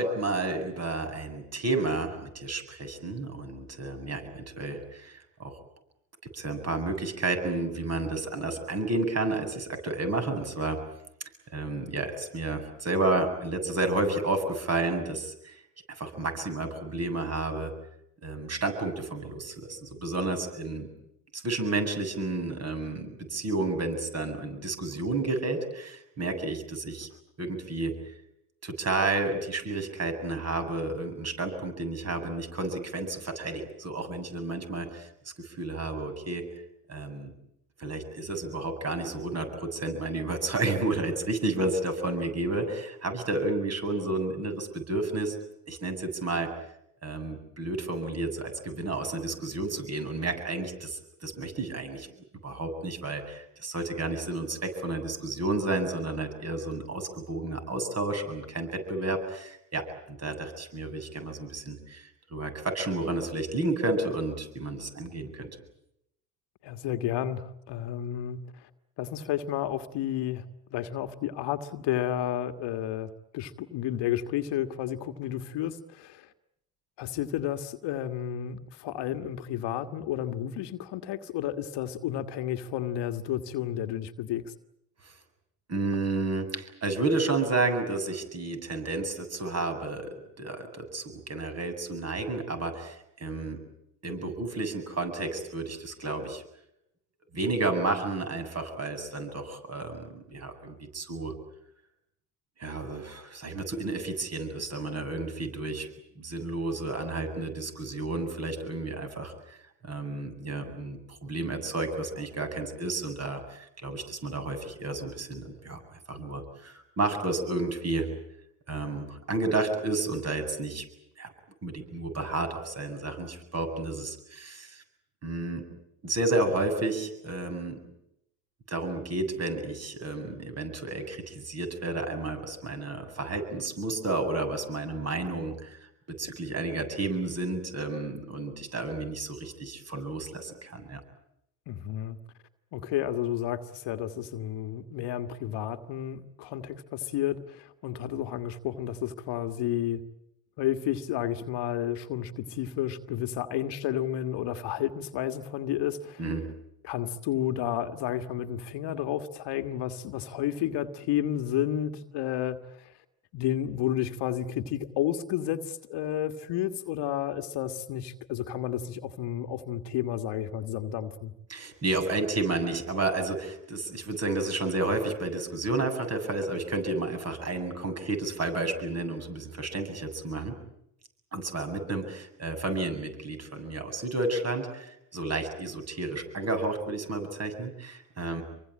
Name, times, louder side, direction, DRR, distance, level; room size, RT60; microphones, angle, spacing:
voice 1, 0.0-5.5 6.3-10.8 11.5-15.6 15.9-17.7 18.2-20.9 21.3-27.1 27.4-27.9 28.6-35.1 35.4-36.5 36.9-37.3 37.8-45.4 45.7-46.5 47.0-52.1 52.4-65.5 85.0-85.1 85.7-93.6 94.0-96.4 97.3-101.3 102.6-105.9 106.2-109.6 109.8-115.8 116.1-118.1 118.7-120.8 121.2-121.3 121.6-124.8 125.2-125.7 126.0-127.8 128.7-135.8 136.2-141.0 156.2-156.5 171.5-180.6 181.3-188.4, right 2 dB, 30° right, 8 dB, 7.9 m, -31 dB
voice 2, 66.6-68.4 69.0-70.4 70.7-76.3 77.0-84.5 141.7-142.2 142.7-150.0 150.6-156.2 156.8-162.6 163.3-171.3, left 11 dB, 55° left, 9 dB, 1.8 m, -31 dB
27.0 x 23.5 x 8.8 m, 0.78 s
hypercardioid pair, 85°, 50 cm